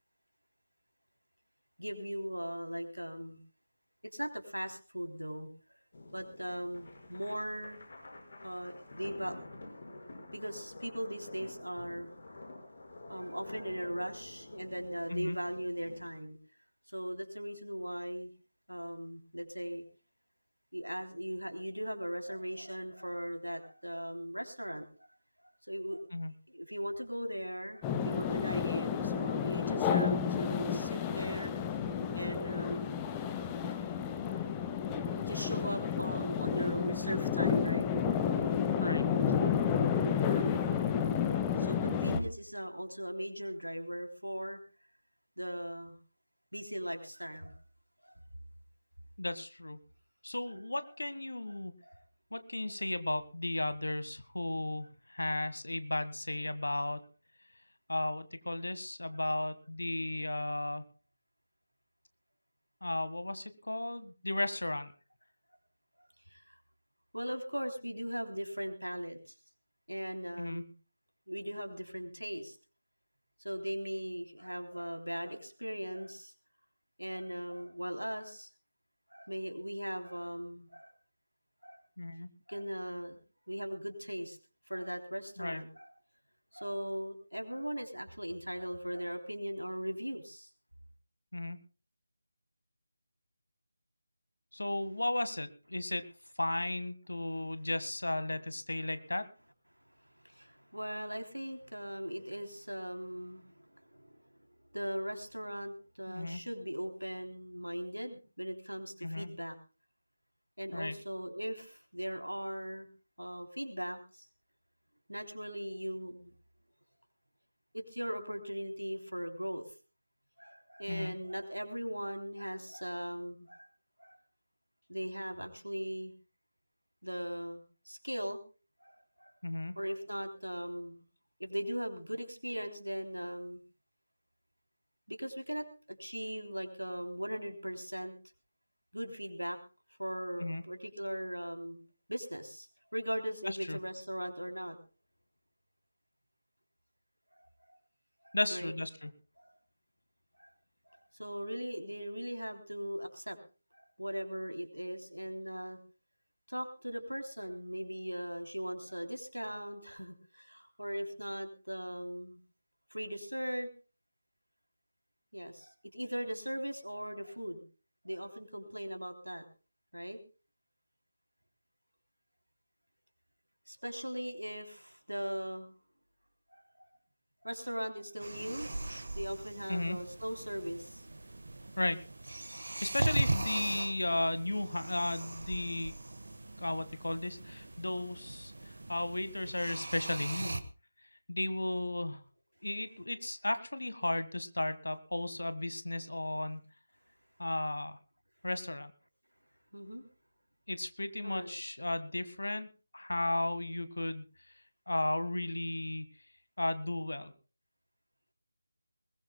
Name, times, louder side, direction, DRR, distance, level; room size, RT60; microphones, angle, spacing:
voice 1, 1.8-3.4 4.1-5.5 6.1-7.8 8.4-9.4 10.3-12.1 13.1-16.4 16.9-18.3 18.7-19.8 20.7-24.9 25.7-26.0 26.5-31.5 32.1-33.0 35.3-37.9 40.2-40.5 41.6-44.6 45.4-46.0 46.5-47.6 48.0-48.1 51.5-52.0 66.3-66.5 67.1-69.2 69.9-70.7 71.3-72.6 73.4-76.3 77.0-78.5 79.1-80.9 81.6-81.8 82.5-83.2 83.5-84.4 84.7-85.9 86.5-90.5 100.2-104.2 104.7-109.6 110.6-112.9 113.2-114.3 115.1-116.3 117.7-119.6 120.4-123.7 124.0-124.2 124.9-126.1 127.0-128.4 128.8-129.3 129.7-131.0 131.4-133.6 135.1-138.1 138.9-139.6 140.0-141.8 142.1-142.7 142.9-144.8 148.2-148.7 149.4-149.5 150.4-150.5 150.9-153.4 153.7-155.8 156.5-162.4 162.9-163.7 165.3-167.6 168.0-169.5 169.9-170.2 173.7-175.7 176.5-176.6 177.4-178.7 179.1-181.1 199.7-200.0 201.2-201.5, equal, 85° right, 5 dB, 3.4 m, -39 dB
sound 1, 5.9-16.1, left 2 dB, 50° left, 5.7 m, -49 dB
sound 2, 27.8-42.2, left 7 dB, 10° left, 1.0 m, -31 dB
voice 2, 38.8-39.1 49.2-49.8 50.2-51.7 52.3-57.1 57.9-60.9 62.8-64.9 70.4-70.6 82.0-82.3 85.4-85.6 91.3-91.6 94.5-96.0 96.4-99.3 106.1-106.4 109.0-109.3 110.7-111.0 120.9-121.1 129.4-129.8 140.4-140.6 143.4-143.8 148.3-149.1 179.7-180.0 181.8-182.0 182.8-185.9 186.6-190.6 191.3-192.2 192.6-196.7 197.4-198.0 198.4-198.9 200.7-202.7 202.9-204.3 204.9-206.1 206.6-207.3, left 1 dB, 65° left, 12 dB, 1.7 m, -34 dB
sound 3, 178.2-190.6, right 2 dB, 60° right, 1.6 m, -39 dB
21.0 x 20.5 x 2.3 m, 0.33 s
figure-of-eight pair, 160°, 0 cm